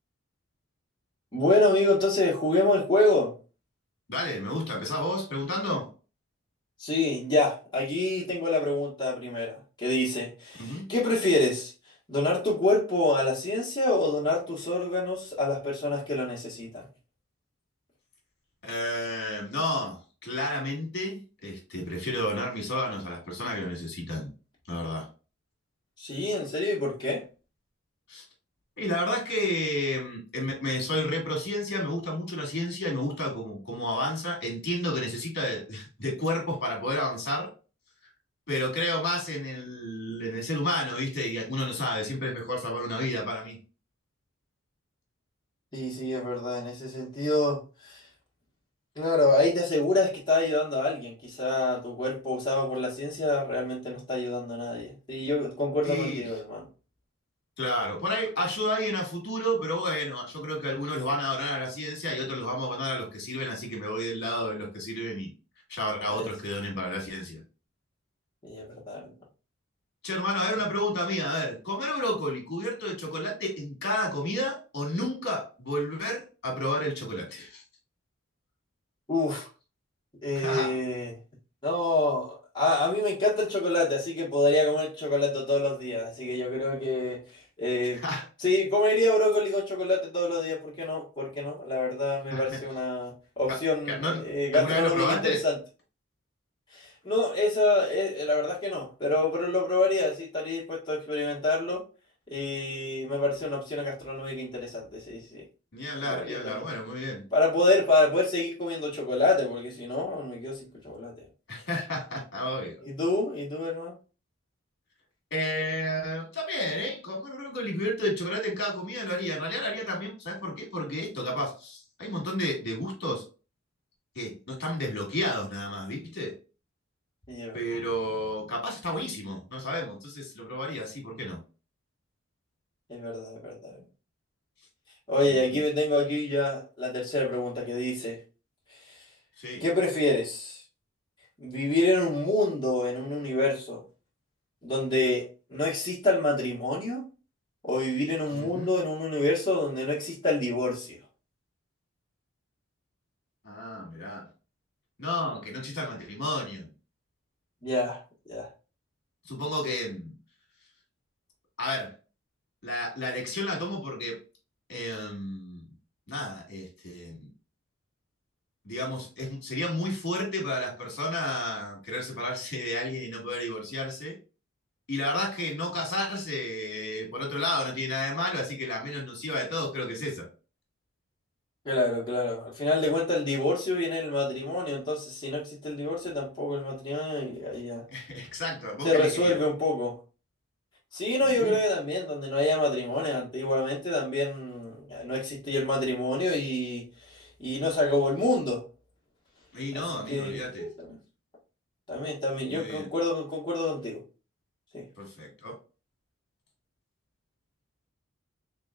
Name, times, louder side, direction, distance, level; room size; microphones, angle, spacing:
voice 1, 1.3-3.3 6.8-11.7 12.1-16.8 26.0-27.2 45.7-48.0 49.0-56.6 66.1-66.3 68.4-69.1 79.1-79.5 80.2-81.1 81.6-87.2 87.6-88.0 88.4-95.6 96.7-101.8 102.3-105.4 106.1-106.6 107.3-110.6 110.8-111.1 112.8-113.9 127.3-127.6 132.9-133.8 135.1-138.2 138.9-139.0 139.6-140.6 141.4-143.8 144.6-145.2 145.5-147.0 147.6-151.0 157.6-158.0 158.3-158.5 181.6-187.8 188.8-189.9 190.9-198.6 199.7-201.0 201.9-204.0 204.7-204.8, left 2 dB, 20° left, 1.4 m, -27 dB
voice 2, 4.1-5.9 10.6-10.9 18.6-24.3 24.7-25.1 28.1-28.2 28.8-37.5 38.5-43.6 55.8-56.3 57.6-65.3 65.7-67.4 70.0-77.6 80.4-80.8 88.0-88.3 92.3-92.6 93.9-95.5 105.7-107.3 111.5-112.8 115.3-123.2 124.2-126.3 127.5-131.4 135.3-135.6 139.4-139.6 148.3-148.7 153.4-154.3 155.0-156.7 159.2-160.1 161.6-161.9 162.6-164.2 164.7-165.7 166.1-167.2 168.6-174.2 174.9-180.3 187.9-189.4 191.2-191.6 199.5-200.7 202.5-202.9 205.0-205.6, left 1 dB, 55° left, 1.7 m, -31 dB
3.9 x 3.7 x 2.4 m
head